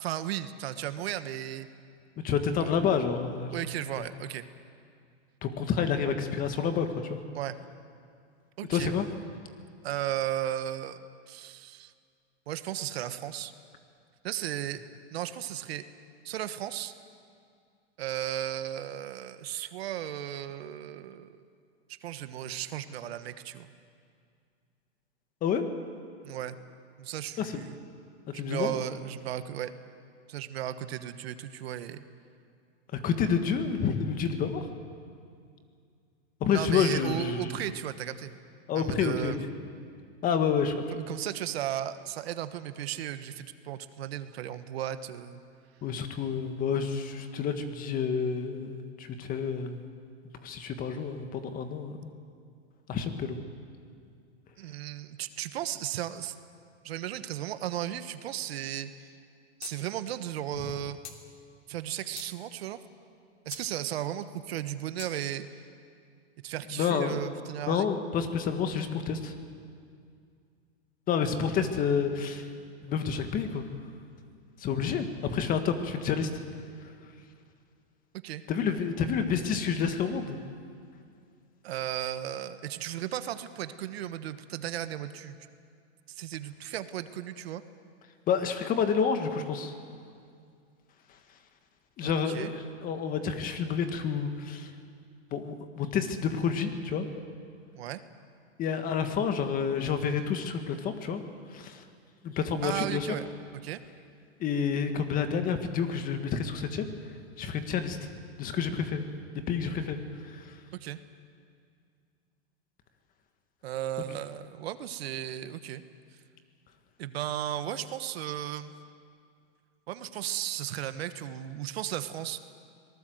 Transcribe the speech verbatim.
Enfin, oui, tu vas mourir, mais... Mais tu vas t'éteindre là-bas, genre. Oui, ok, je vois, ouais, ok. Ton contrat, il arrive à expiration là-bas, quoi, tu vois. Ouais. Ok. Toi, c'est quoi? Euh... Moi, je pense que ce serait la France. Là, c'est... Non, je pense que ce serait soit la France, euh... soit... Euh... Je pense que je vais mourir... je pense que je meurs à la Mecque, tu vois. Ah ouais? Ouais. Comme ça, je suis... Ah, c'est... Ah, tu me dis quoi? euh, je meurs à... Ouais. Comme ça, je meurs à côté de Dieu et tout, tu vois, et... À côté de Dieu? Dieu n'est pas mort? Après, non, tu vois, je... au, au pré, tu vois, t'as capté. Ah, au pré, ok, euh... ok. Ah ouais, ouais, je comprends. Comme ça, tu vois, ça, ça aide un peu mes péchés euh, que j'ai fait tout, pendant toute mon année, donc aller en boîte. Euh... Ouais, surtout, euh, bah, juste là, tu me dis, euh, tu veux te faire euh, prostituer par jour euh, pendant un an. Euh... Hachem Pélo. Mmh, tu, tu penses, c'est un... genre, imagine, il te reste vraiment un an à vivre, tu penses, c'est c'est vraiment bien de genre euh, faire du sexe souvent, tu vois, alors? Est-ce que ça, ça va vraiment te procurer du bonheur et, et te faire kiffer non, euh, pour tenir non, pas spécialement, c'est juste pour test. Non, mais c'est pour test euh, meuf de chaque pays, quoi. C'est obligé. Après, je fais un top, je fais une tier list. Ok. T'as vu, le, t'as vu le bestis que je laisserai au monde? Euh. Et tu, tu voudrais pas faire un truc pour être connu en mode. Pour ta dernière année, en mode. Tu, tu c'était de tout faire pour être connu, tu vois? Bah, je ferais comme Adèle Orange, du coup, je pense. Genre, okay. on, on va dire que je filmerais tout. Bon, mon test de produit, tu vois? Ouais. Et à, à la fin, genre, euh, j'enverrai tout sur une plateforme, tu vois? Une plateforme gratuite, ah, oui, bien sûr. Ouais. Ok. Et comme la dernière vidéo que je mettrai sur cette chaîne, je ferai une tier list de ce que j'ai préféré, des pays que j'ai préférés. Ok. Euh. Okay. Ouais, bah c'est. Ok. Et ben, ouais, je pense. Euh... Ouais, moi je pense que ce serait la Mecque, ou, ou je pense la France.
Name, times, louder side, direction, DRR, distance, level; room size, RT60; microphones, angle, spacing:
voice 1, 0.0-1.7 2.6-2.7 3.5-4.4 7.3-7.6 8.6-8.9 9.8-11.0 11.3-11.9 12.5-13.5 14.2-14.8 15.1-15.8 16.2-16.9 18.0-21.4 22.0-23.7 26.2-26.6 27.0-27.8 28.3-29.7 30.3-32.0 36.5-38.3 38.7-39.4 40.9-45.4 54.6-56.4 56.8-59.1 59.6-61.0 61.7-62.8 63.4-65.6 66.4-67.9 78.1-78.4 81.6-85.4 86.1-87.6 92.0-92.5 97.7-98.0 102.6-103.3 103.5-103.8 110.7-111.0 113.6-115.8 117.0-118.7 119.9-122.4, right 12 dB, 65° right, 11 dB, 1.3 m, -35 dB
voice 2, 2.2-3.6 5.4-7.2 8.7-9.1 25.4-25.6 27.4-27.6 28.3-28.7 32.9-34.7 36.4-37.6 38.7-39.4 40.2-41.1 45.8-49.8 50.4-52.1 52.9-53.4 66.7-67.2 67.7-69.3 71.1-72.5 72.8-73.7 74.6-76.3 78.5-80.4 88.3-89.7 92.0-94.7 95.3-97.1 98.6-101.3 101.5-101.8 102.2-103.1 104.4-106.9 107.4-108.0 108.4-109.1 109.5-110.6, left 6 dB, 25° left, 7 dB, 1.7 m, -29 dB
sound 1, 59.6-59.8 60.1-60.2 61.0-61.2 61.8-62.3 63.5-63.7 65.0-65.1, left 8 dB, 75° left, 3.3 m, -42 dB
24.5 x 19.0 x 7.9 m, 2.2 s
supercardioid pair, 145°, 33 cm